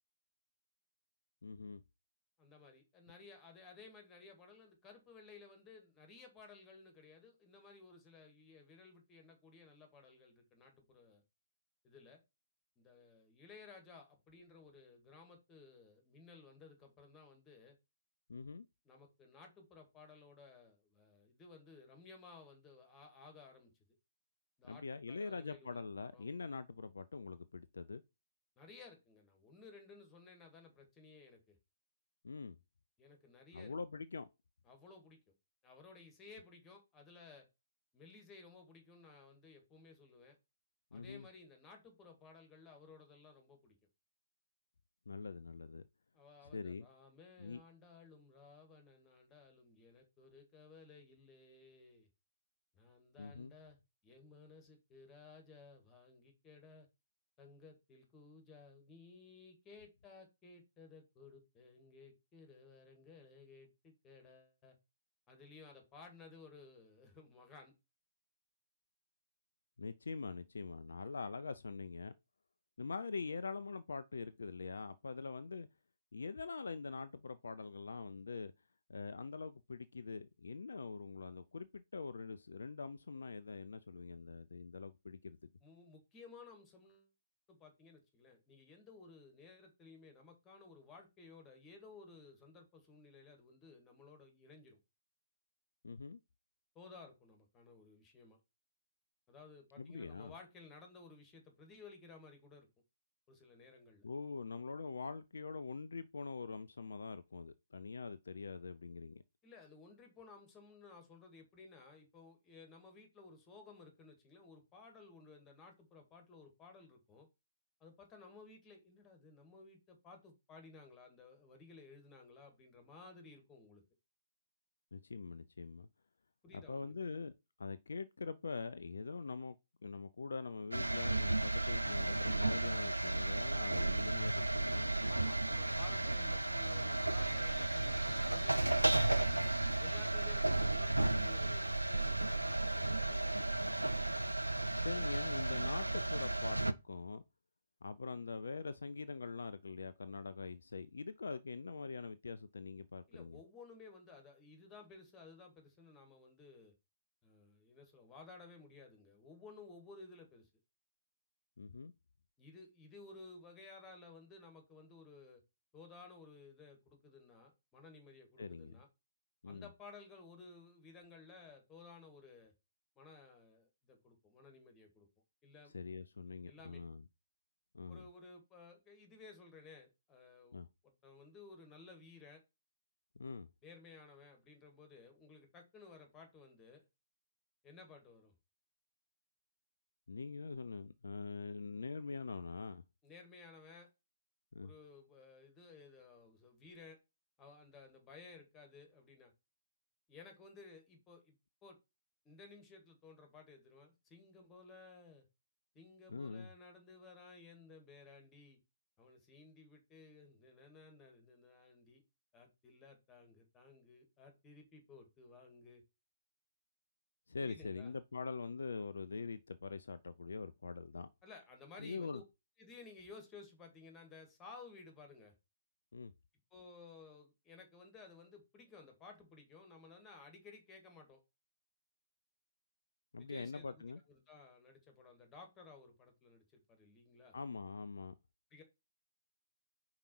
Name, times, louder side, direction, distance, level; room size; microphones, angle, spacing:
voice 1, 1.4-1.8 18.3-18.7 24.7-28.0 32.2-32.6 33.5-34.3 40.9-41.3 45.1-45.9 46.5-46.9 47.4-47.6 53.2-53.5 69.8-72.1 72.8-75.7 76.1-78.5 78.9-85.4 95.8-96.2 99.8-100.3 104.0-109.2 124.9-125.9 126.5-127.3 127.6-129.6 129.8-134.9 144.8-146.6 146.8-147.2 147.8-153.4 161.6-161.9 168.4-168.8 169.4-169.7 175.7-177.0 177.7-178.0 180.5-180.7 183.2-183.5 190.1-192.8 194.5-194.7 206.1-206.5 217.3-221.1 221.8-222.2 225.9-226.1 233.1-234.0 237.3-238.1, left 4 dB, 65° left, 0.5 m, -44 dB
voice 2, 2.4-11.2 11.8-12.2 12.8-17.8 18.9-23.7 24.6-26.3 28.6-31.6 33.0-33.8 34.6-35.3 35.6-37.5 37.9-40.4 40.9-43.8 46.1-52.1 52.7-56.9 57.4-64.8 65.3-67.7 85.6-87.1 87.5-94.8 96.8-98.4 99.3-102.7 103.3-104.1 109.4-117.3 117.8-123.8 126.4-126.9 135.1-139.3 139.8-143.8 153.1-156.7 157.2-160.5 162.4-165.4 165.7-168.9 169.5-172.5 173.0-175.1 175.4-175.7 176.5-176.8 177.9-182.4 183.6-186.8 187.6-188.3 193.0-193.9 194.6-197.0 197.4-199.3 200.1-201.4 201.6-201.8 202.2-205.3 205.7-208.6 209.0-212.0 212.3-215.8 217.4-217.9 221.2-222.2 222.6-225.3 226.5-231.2 233.2-237.4 238.5-238.6, left 4 dB, 15° left, 1.9 m, -57 dB
sound 1, 130.7-146.7, right 2 dB, 85° right, 0.6 m, -34 dB
5.3 x 4.8 x 4.4 m
figure-of-eight pair, 130°, 0 cm